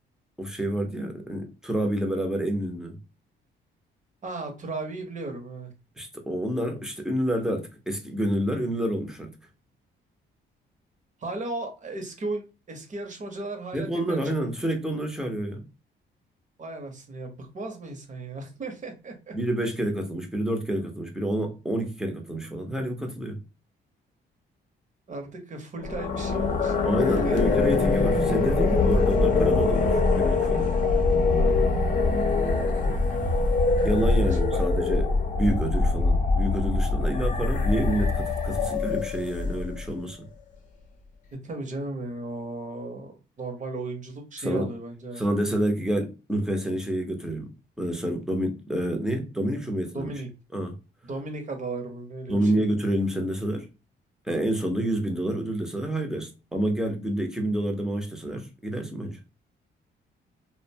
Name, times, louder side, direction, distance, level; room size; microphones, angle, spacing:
voice 1, 0.4-3.0 6.0-9.3 13.7-15.7 19.3-23.4 26.9-30.7 33.8-35.0 35.4-40.3 44.4-44.7 45.2-47.5 47.8-50.1 50.5-50.8 52.3-53.7 54.3-59.2, right 1 dB, 5° right, 0.7 m, -28 dB
voice 2, 4.2-5.7 11.2-14.2 16.6-19.3 25.1-27.6 32.8-33.4 34.0-34.6 41.4-43.1 43.4-45.2 49.9-50.3 51.0-52.6, right 2 dB, 40° right, 0.9 m, -36 dB
Nemean Roar, 25.8-39.9, left 3 dB, 40° left, 0.7 m, -23 dB
2.6 x 2.2 x 2.7 m
cardioid pair, 90°, 20 cm